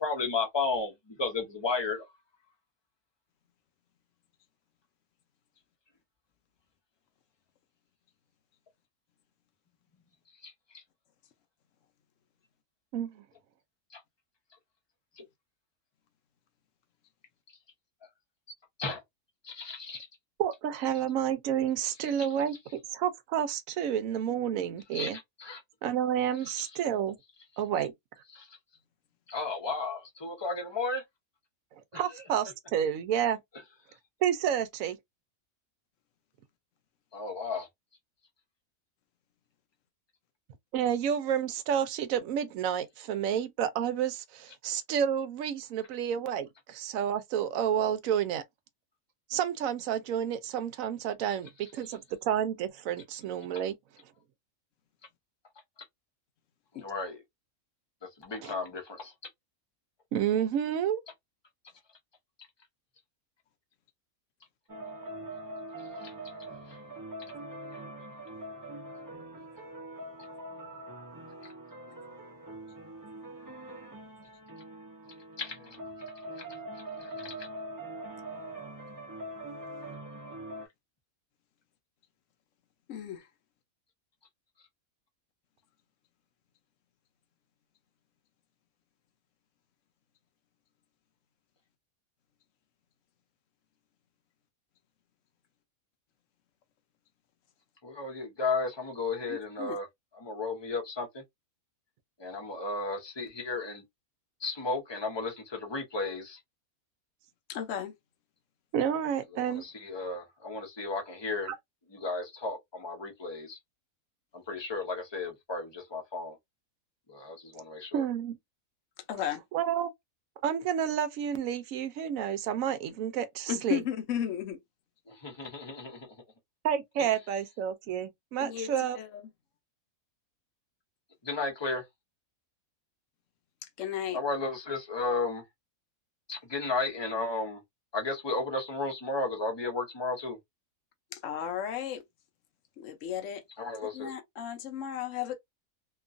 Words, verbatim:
probably my phone because it was wired. Mm. What the hell am I doing still awake? It's half past two in the morning here, and I am still awake. Oh, wow. It's two o'clock in the morning? Half past two, yeah. two thirty. Oh, wow. Yeah, your room started at midnight for me, but I was still reasonably awake, so I thought, oh, I'll join it. Sometimes I join it, sometimes I don't, because of the time difference normally. Right. That's a big time difference. Mm-hmm. Mm. Well, yeah, guys, I'm gonna go ahead and uh, I'm gonna roll me up something, and I'm gonna uh, sit here and smoke, and I'm gonna listen to the replays. Okay. All right then. I want to see. Uh, I want to see if I can hear you guys talk on my replays. I'm pretty sure, like I said, it's probably just my phone, but I just want to make sure. Hmm. Okay. Well, I'm gonna love you and leave you. Who knows? I might even get to sleep. Take care, both of you. Much you love. Too. Good night, Claire. Good night. All right, little sis. Um, good night, and um, I guess we'll open up some rooms tomorrow because I'll be at work tomorrow too. All right, we'll be at it. All right, little sis. Uh, tomorrow. Have a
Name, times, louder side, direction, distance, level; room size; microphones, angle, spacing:
voice 1, 0.0-2.1 10.4-10.8 13.9-14.0 15.2-15.3 18.8-19.0 19.4-20.1 22.2-22.3 24.9-25.6 26.4-26.7 27.8-27.9 28.3-28.6 29.3-31.0 31.9-32.0 37.1-37.7 51.9-52.0 53.5-53.6 56.7-57.2 58.2-59.1 66.0-66.1 66.7-66.8 75.4-75.8 77.0-77.5 97.8-99.9 100.2-101.2 102.2-103.8 104.4-106.4 109.3-111.5 111.9-113.6 114.3-116.4 117.1-118.0 125.1-126.1 127.0-127.1 131.2-131.8 134.1-135.4 136.3-137.6 137.9-140.4 143.6-144.1, left 3 dB, 25° left, 0.6 m, -34 dB
voice 2, 12.9-13.2 20.4-22.6 22.9-25.2 25.8-27.2 27.6-27.9 31.9-33.4 34.2-35.0 40.7-48.4 49.3-53.7 58.4-58.5 60.1-61.0 108.7-109.6 111.5-111.6 117.9-118.4 119.5-119.9 120.4-123.8 126.6-129.0, right 9 dB, 70° right, 0.9 m, -30 dB
sound 1, 64.7-80.7, right 1 dB, 25° right, 0.4 m, -43 dB
voice 3, 82.9-83.3 99.3-99.8 107.5-107.9 119.1-119.4 123.5-124.6 128.4-128.7 128.9-129.2 133.6-134.2 141.1-142.0 142.8-143.4 143.9-145.4, left 10 dB, 65° left, 1.0 m, -34 dB
2.9 x 2.3 x 2.5 m
omnidirectional pair, 1.6 m